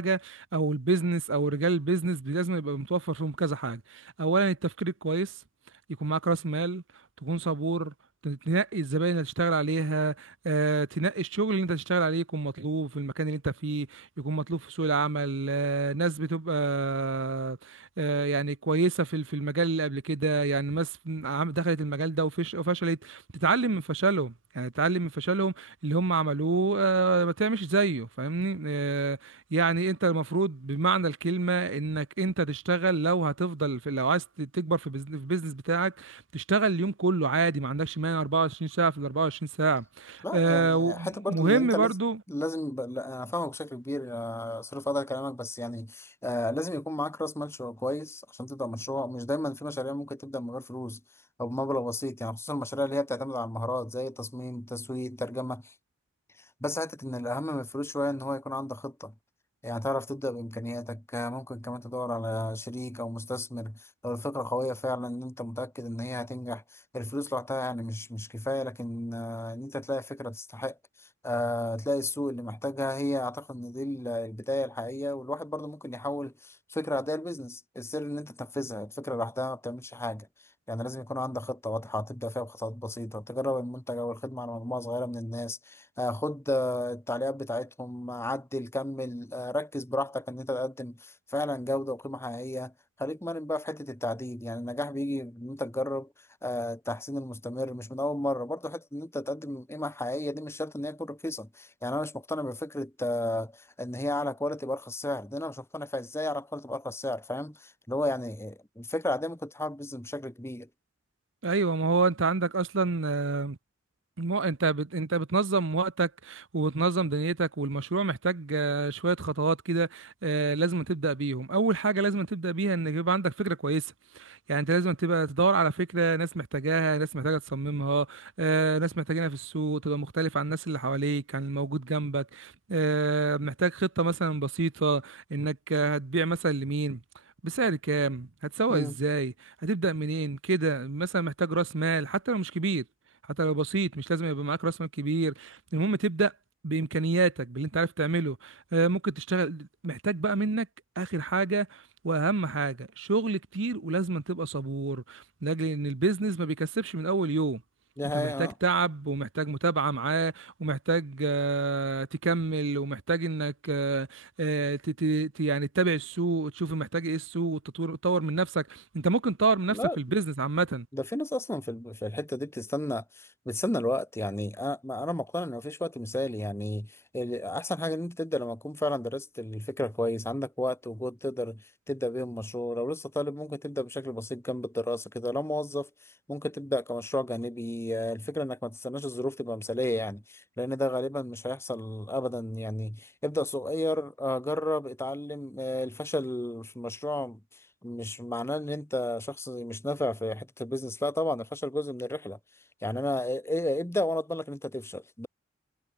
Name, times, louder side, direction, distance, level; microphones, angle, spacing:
voice 1, 0.0-5.3 6.0-6.8 7.2-7.9 8.2-42.2 111.4-113.6 114.2-137.0 137.4-142.8 143.4-146.3 146.6-150.7 151.0-157.6 158.1-170.9, right 3 dB, 80° right, 1.0 m, -27 dB
voice 2, 40.2-41.9 42.3-51.0 51.4-55.7 56.6-59.1 59.6-70.8 71.2-80.3 80.7-92.7 93.0-96.1 96.4-110.7 138.7-138.9 158.0-158.5 169.7-170.0 170.9-202.4 202.8-205.3, left 1 dB, 15° left, 2.1 m, -33 dB
head